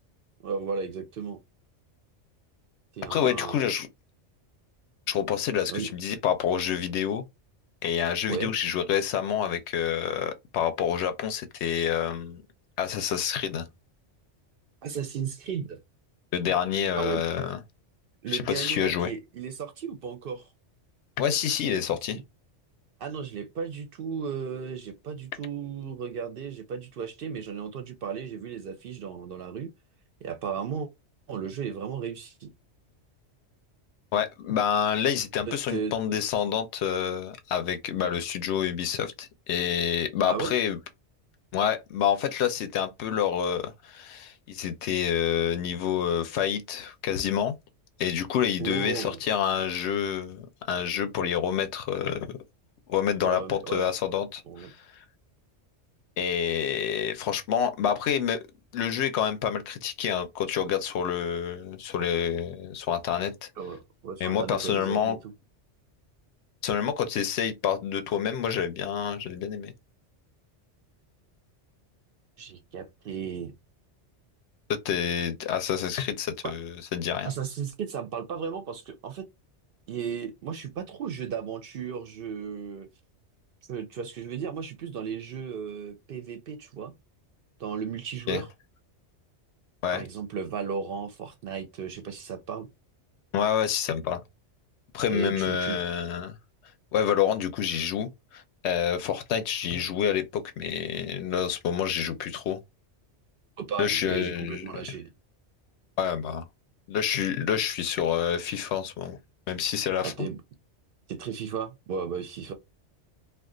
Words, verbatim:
Ouais, voilà, exactement. C'est Après, ouais, du coup, là, un. je, je repensais là, à ce que tu me Vas-y. disais par rapport aux jeux vidéo. Et il y a un jeu vidéo que Ouais. j'ai joué récemment avec euh, par rapport au Japon, c'était euh, Assassin's Creed. Assassin's Creed. Le dernier, Ah ouais. euh, je Le sais pas si dernier, tu as là, il joué. est, il est sorti ou pas encore? Ouais, si, si, il est sorti. Ah non, je l'ai pas du tout, euh, j'ai pas du tout regardé, j'ai pas du tout acheté, mais j'en ai entendu parler, j'ai vu les affiches dans, dans la rue, et apparemment, oh, le jeu est vraiment réussi. Ouais, ben là, ils étaient un peu Parce sur une que, pente descendante euh, avec bah, le studio Ubisoft. Et bah ah ouais? après, ouais, bah en fait là, c'était un peu leur, euh, ils étaient euh, niveau euh, faillite quasiment. Et du coup là, ils devaient Oh, sortir un jeu, un jeu pour les remettre, euh, remettre dans la ouais, pente ouais, ascendante. ouais. Et franchement, bah après, mais le jeu est quand même pas mal critiqué hein, quand tu regardes sur le, sur les, sur Internet. Ah ouais, ouais, Et sur moi Internet, il y a des avis et personnellement, tout. personnellement, quand tu essayes par de toi-même, moi j'avais bien, j'avais bien aimé. J'ai capté. Toi, t'es, Assassin's Creed, ça te, Bah, ça te dit rien? Assassin's Creed, ça me parle pas vraiment parce que, en fait, il est- moi, je suis pas trop jeu d'aventure, jeu. Je- Tu vois ce que je veux dire? Moi, je suis plus dans les jeux euh, P V P, tu vois, dans le Ok. multijoueur. Par Ouais. exemple, Valorant, Fortnite, euh, je sais pas si ça te parle. Ouais, ouais, si ça me parle. Après, Et même, tu, tu... euh, ouais, Valorant, du coup, j'y joue. Euh, Fortnite, j'y jouais à l'époque, mais là, en ce moment, j'y joue plus trop. Oh, Là, je pareil, suis, ça y est, j'ai euh, complètement lâché. ouais, bah, là, je suis, là, je suis sur euh, FIFA en ce moment, même si c'est la Ah, fin. t'es t'es très FIFA? Ouais, bah, FIFA.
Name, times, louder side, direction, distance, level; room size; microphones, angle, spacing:
voice 1, 0.4-1.4 2.9-3.6 5.7-5.9 8.3-8.5 14.8-15.8 17.0-17.2 18.2-20.5 21.7-22.2 23.0-29.7 30.2-30.9 31.3-32.5 35.7-35.9 40.3-40.5 48.6-49.2 53.2-53.9 54.5-54.7 63.6-65.2 72.4-73.5 76.4-76.5 77.2-79.3 79.9-82.9 83.7-86.9 87.6-88.5 89.9-92.7 95.1-95.8 103.6-105.1 110.0-110.4 111.1-112.5, right 6 dB, 60° right, 0.6 m, -35 dB
voice 2, 3.1-3.9 5.1-7.2 7.8-12.4 12.8-13.7 16.3-17.6 18.3-19.1 21.2-22.2 34.1-40.8 41.5-47.5 48.0-52.3 52.9-55.0 56.2-58.4 58.7-63.5 64.2-65.2 66.6-69.7 74.7-77.3 88.3-88.4 89.8-90.0 93.3-94.2 94.9-96.4 96.9-102.6 103.8-104.8 106.0-106.4 106.9-109.2 109.5-110.3, left 8 dB, 70° left, 0.8 m, -28 dB
2.4 x 2.2 x 3.6 m
omnidirectional pair, 1.2 m